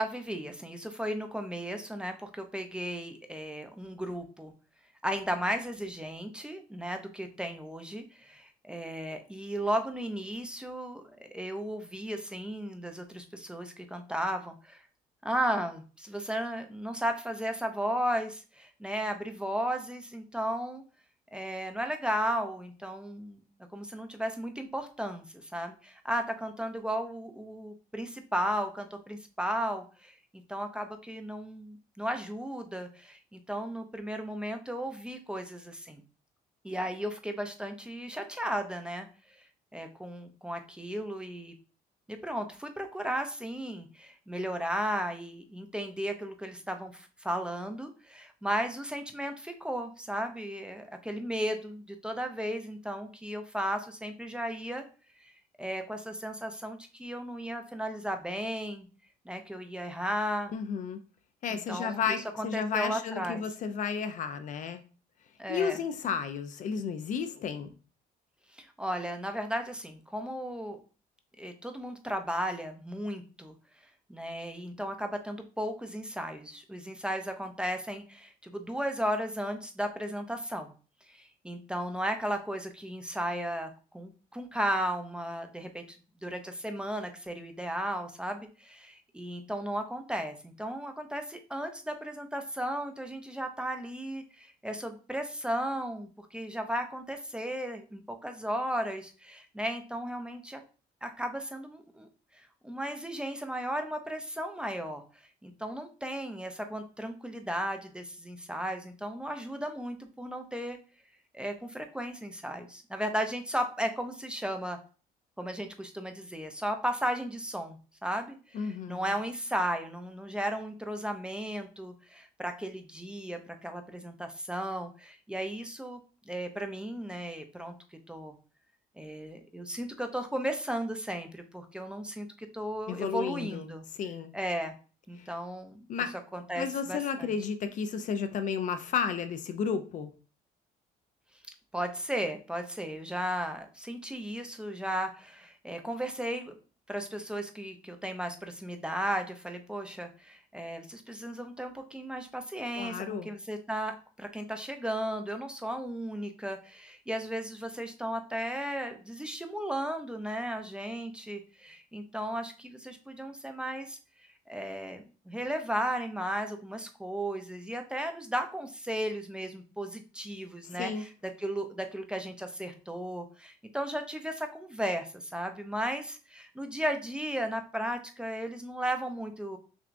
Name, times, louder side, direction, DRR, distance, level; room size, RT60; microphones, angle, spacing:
voice 1, 0.0-4.5 5.0-14.8 15.2-20.8 21.3-23.4 23.7-30.2 30.5-36.0 36.6-39.4 39.7-41.5 42.1-54.8 55.2-55.3 55.6-58.9 59.3-60.5 61.5-63.4 65.4-65.8 68.5-70.8 71.4-73.6 74.1-80.7 81.1-100.6 101.0-102.1 102.3-105.0 105.4-110.8 111.3-114.8 115.4-126.0 126.3-127.7 128.1-128.3 129.0-133.8 134.3-134.7 135.1-135.9 136.3-137.3 141.7-146.5 146.9-164.0 164.5-171.1 171.4-179.6, equal, 5° right, 5 dB, 0.5 m, -35 dB
voice 2, 60.5-61.0 61.4-64.8 65.5-67.7 118.5-119.1 132.9-134.3 135.2-135.3 135.9-136.1 136.6-140.1 152.7-153.3 170.7-171.0, left 6 dB, 50° left, 9 dB, 0.4 m, -32 dB
6.0 x 2.3 x 2.5 m, 0.37 s
cardioid pair, 110°, 17 cm